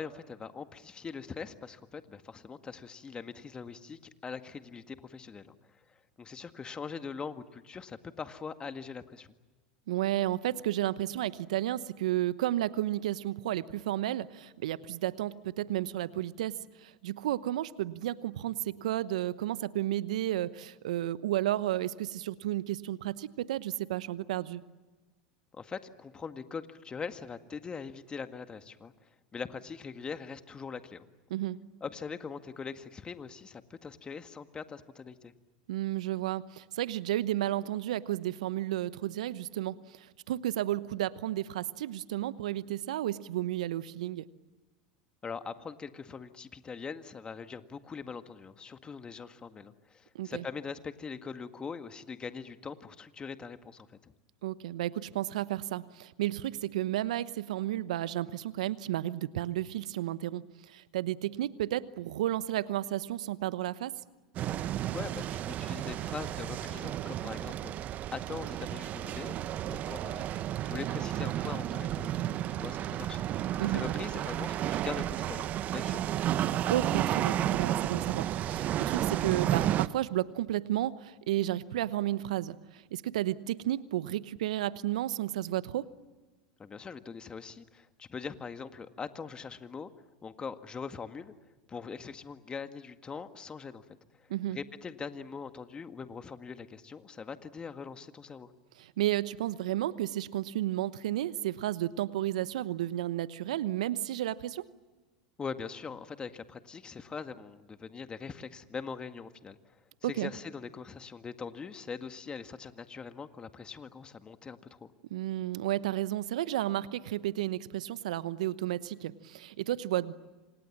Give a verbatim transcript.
Et en fait, elle va amplifier le stress parce qu'en fait, bah, forcément, tu associes la maîtrise linguistique à la crédibilité professionnelle. hein. Donc c'est sûr que changer de langue ou de culture, ça peut parfois alléger la pression. Ouais, en fait, ce que j'ai l'impression avec l'italien, c'est que comme la communication pro, elle est plus formelle, ben, il y a plus d'attentes, peut-être même sur la politesse. Du coup, euh, comment je peux bien comprendre ces codes? euh, Comment ça peut m'aider? euh, euh, Ou alors, euh, est-ce que c'est surtout une question de pratique, peut-être? Je sais pas, je suis un peu perdue. En fait, comprendre les codes culturels, ça va t'aider à éviter la maladresse, tu vois. Mais la pratique régulière, elle reste toujours la clé. hein. Mhm. Observer comment tes collègues s'expriment aussi, ça peut t'inspirer sans perdre ta spontanéité. Hmm, je vois. C'est vrai que j'ai déjà eu des malentendus à cause des formules euh, trop directes, justement. Tu trouves que ça vaut le coup d'apprendre des phrases types, justement, pour éviter ça, ou est-ce qu'il vaut mieux y aller au feeling? Alors, apprendre quelques formules types italiennes, ça va réduire beaucoup les malentendus, hein, surtout dans des échanges formels. hein. Ok. Ça permet de respecter les codes locaux et aussi de gagner du temps pour structurer ta réponse, en fait. Ok, bah écoute, je penserai à faire ça. Mais le truc, c'est que même avec ces formules, bah, j'ai l'impression quand même qu'il m'arrive de perdre le fil si on m'interrompt. T'as des techniques peut-être pour relancer la conversation sans perdre la face? Ouais, bah, tu peux utiliser des phrases de repetition, comme par exemple «Attends, je t'avais expliqué» ou «Je voulais préciser un point avant de répondre». Tu vois, ça peut marcher. Ces reprises, c'est vraiment ce qui garde le contact. Le truc, c'est que bah, parfois, je bloque complètement et j'arrive plus à former une phrase. Est-ce que tu as des techniques pour récupérer rapidement sans que ça se voit trop? Ouais, bien sûr, je vais te donner ça aussi. Tu peux dire par exemple «Attends, je cherche mes mots» ou encore «Je reformule» pour effectivement gagner du temps sans gêne en fait. Mhm. Répéter le dernier mot entendu ou même reformuler la question, ça va t'aider à relancer ton cerveau. Mais euh, tu penses vraiment que si je continue de m'entraîner, ces phrases de temporisation elles vont devenir naturelles, même si j'ai la pression? Ouais, bien sûr. En fait, avec la pratique, ces phrases elles vont devenir des réflexes, même en réunion au final. Ok. S'exercer dans des conversations détendues, ça aide aussi à les sortir naturellement quand la pression elle commence à monter un peu trop. Hmm, ouais, t'as raison. C'est vrai que j'ai remarqué que répéter une expression, ça la rendait automatique. Et toi, tu vois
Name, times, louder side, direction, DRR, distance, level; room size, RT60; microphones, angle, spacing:
voice 1, 0.0-5.6 5.9-9.3 25.5-28.9 29.3-31.1 31.8-35.3 45.2-54.1 64.9-69.4 69.6-70.3 70.6-76.2 86.6-89.9 90.2-91.3 91.7-93.8 94.1-98.5 105.4-109.6 110.0-114.9, left 5 dB, 25° left, 9 dB, 1.9 m, -42 dB
voice 2, 9.9-24.6 31.3-31.6 35.7-44.3 50.1-50.4 54.4-63.9 73.6-73.9 76.7-85.9 94.3-94.6 98.8-104.6 110.0-110.3 115.1-120.1, right 14 dB, 75° right, 16 dB, 1.0 m, -32 dB
sound 1, 64.3-79.9, right 12 dB, 40° right, 0.9 m, -32 dB
28.5 x 26.5 x 7.4 m, 1.2 s
hypercardioid pair, 90°, 4 cm